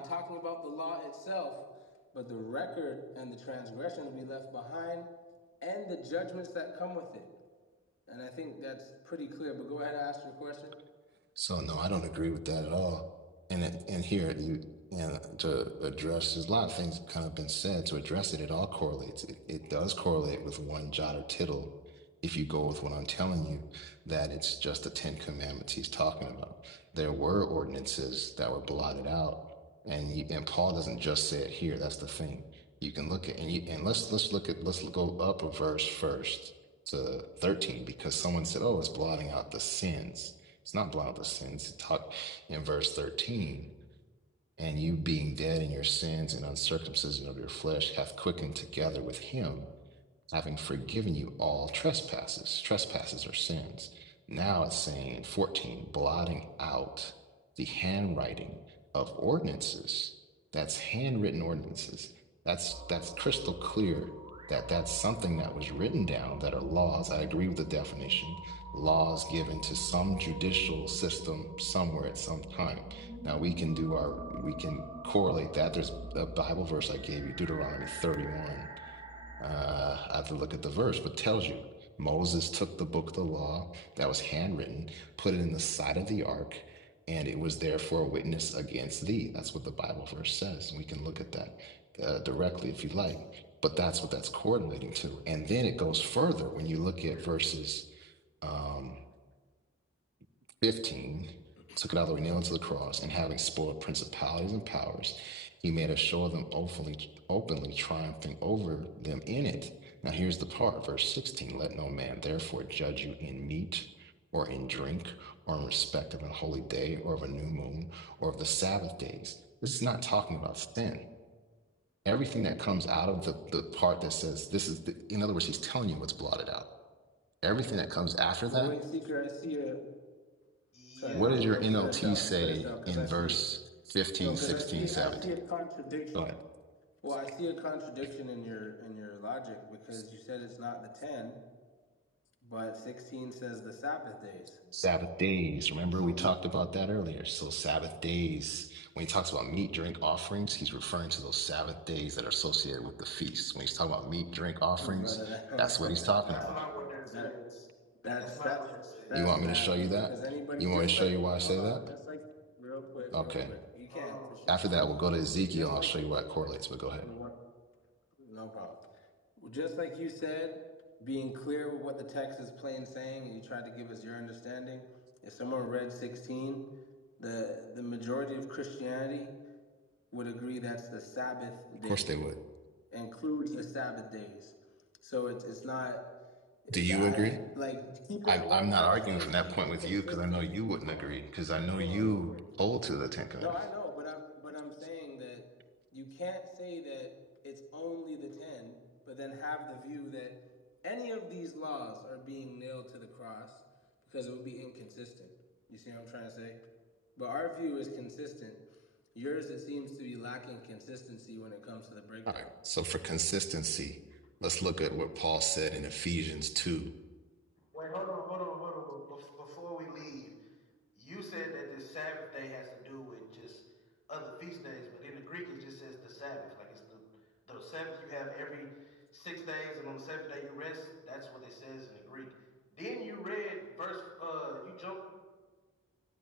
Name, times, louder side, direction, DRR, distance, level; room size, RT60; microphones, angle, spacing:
voice 1, 0.0-1.6 2.1-5.1 5.6-7.3 8.1-10.7 101.7-101.8 128.5-129.8 131.0-133.4 134.2-136.2 137.0-141.4 142.4-144.6 154.8-155.9 156.3-157.3 158.0-158.6 159.1-162.2 162.6-165.0 165.5-166.1 167.0-167.3 168.2-168.8 169.4-170.6 171.0-174.9 175.2-176.7 177.2-179.3 180.1-182.1 182.9-184.5 185.0-186.0 186.6-187.3 187.6-190.4 190.9-191.0 191.8-192.4 193.4-195.4 195.9-197.1 197.4-198.8 199.1-200.3 200.8-203.5 204.1-205.3 205.7-206.6 207.2-208.6 209.2-212.5, left 2 dB, 75° left, 4 dB, 2.2 m, -39 dB
voice 2, 11.4-13.0 13.5-14.6 14.9-21.7 22.2-29.4 29.8-36.5 36.9-40.3 40.7-43.7 44.6-49.7 50.3-57.1 57.6-58.6 58.9-60.1 60.5-62.1 62.4-64.1 64.5-78.7 79.4-81.6 82.0-98.1 98.4-99.0 100.6-101.3 101.8-121.0 122.0-126.6 127.4-128.7 131.1-135.1 136.1-136.3 139.9-140.0 144.7-156.6 159.1-160.1 160.6-161.8 163.1-163.5 164.5-167.1 181.8-182.3 186.7-187.4 188.2-192.3 192.6-193.5 212.2-214.0 214.4-216.9, right 3 dB, 55° right, 10 dB, 1.2 m, -33 dB
sound 1, 62.7-79.6, right 1 dB, 25° right, 4.1 m, -44 dB
voice 3, 97.1-97.5 130.7-131.4 131.8-131.9 145.9-146.3 153.6-153.7 156.3-157.7 158.2-159.4 163.9-164.4 190.9-191.0 191.3-191.5 198.4-198.5 217.7-220.5 221.0-223.6 224.1-227.0 227.5-232.3 232.7-235.0, equal, 35° left, 2 dB, 7.0 m, -43 dB
24.5 x 14.5 x 9.9 m, 1.4 s
head